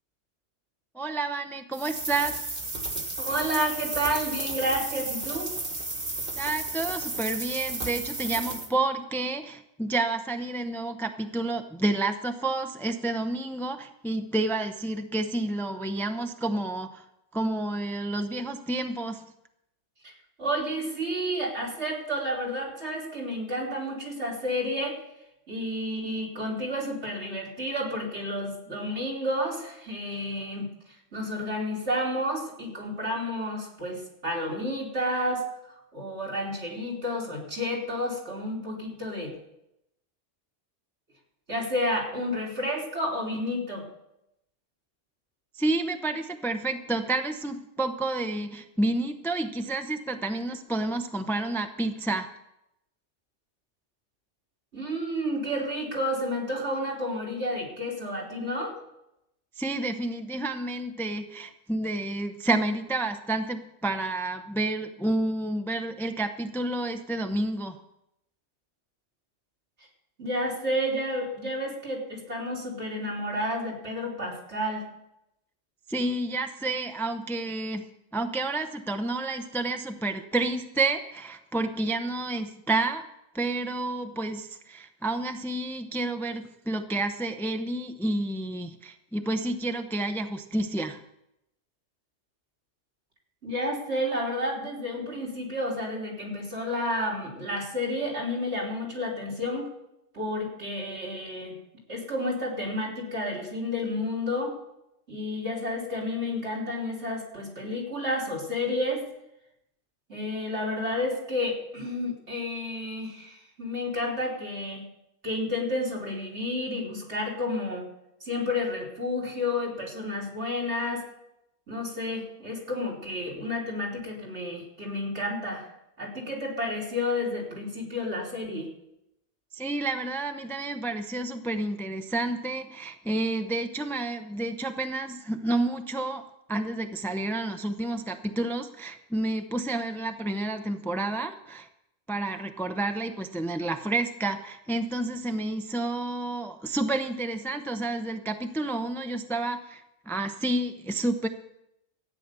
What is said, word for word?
Hola, Vane, ¿cómo estás? Hola, ¿qué tal? Bien, gracias. ¿Y tú? Ah, todo súper bien. De hecho, te llamo porque ya va a salir el nuevo capítulo de Last of Us este domingo y te iba a decir que si lo veíamos como, como en los viejos tiempos. Oye, sí, acepto. La verdad, sabes que me encanta mucho esa serie y contigo es súper divertido porque los domingos eh, nos organizamos y compramos pues palomitas o rancheritos o chetos con un poquito de, ya sea un refresco o vinito. Sí, me parece perfecto. Tal vez un poco de vinito y quizás hasta también nos podemos comprar una pizza. Mmm, qué rico, se me antoja una con orilla de queso, ¿a ti no? Sí, definitivamente de- se amerita bastante para ver un ver el capítulo este domingo. Ya sé, ya, ya ves que estamos súper enamoradas de Pedro Pascal. Sí, ya sé, aunque aunque ahora se tornó la historia súper triste porque ya no está, pero pues aún así quiero ver lo que hace Ellie y y pues sí quiero que haya justicia. Ya sé, la verdad, desde un principio, o sea, desde que empezó la, la serie, a mí me llamó mucho la atención porque es como esta temática del fin del mundo y ya sabes que a mí me encantan esas pues películas o series. Eh, la verdad es que eh, me encanta que, que intenten sobrevivir y buscar como siempre refugio y personas buenas. No sé, es como que una temática que me, que me encanta. ¿A ti qué te pareció desde el principio la serie? Sí, la verdad a mí también me pareció súper interesante. Eh, de hecho, me, de hecho apenas, no mucho antes de que salieran los últimos capítulos, me puse a ver la primera temporada para recordarla y pues tenerla fresca. Entonces se me hizo súper interesante. O sea, desde el capítulo uno yo estaba así súper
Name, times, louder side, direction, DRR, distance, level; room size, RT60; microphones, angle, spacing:
voice 1, 0.9-2.4 6.4-17.0 17.3-19.2 45.6-52.3 59.6-67.8 75.9-77.8 78.1-83.0 83.3-91.0 129.5-136.2 136.5-141.7 142.1-151.3, right 2 dB, ahead, 7 dB, 0.6 m, -30 dB
sound 1, 1.7-8.7, right 2 dB, 40° right, 1.7 m, -33 dB
voice 2, 3.2-5.6 20.0-20.1 20.4-25.0 25.5-30.7 31.1-35.4 35.9-39.4 41.5-43.8 54.7-58.8 70.2-74.8 93.4-99.7 100.1-101.6 101.9-104.6 105.1-109.0 110.1-114.8 115.2-117.9 118.2-121.0 121.7-125.7 126.0-128.7, left 1 dB, 75° right, -3 dB, 3.7 m, -31 dB
13.5 x 9.5 x 6.8 m, 0.84 s
omnidirectional pair, 1.2 m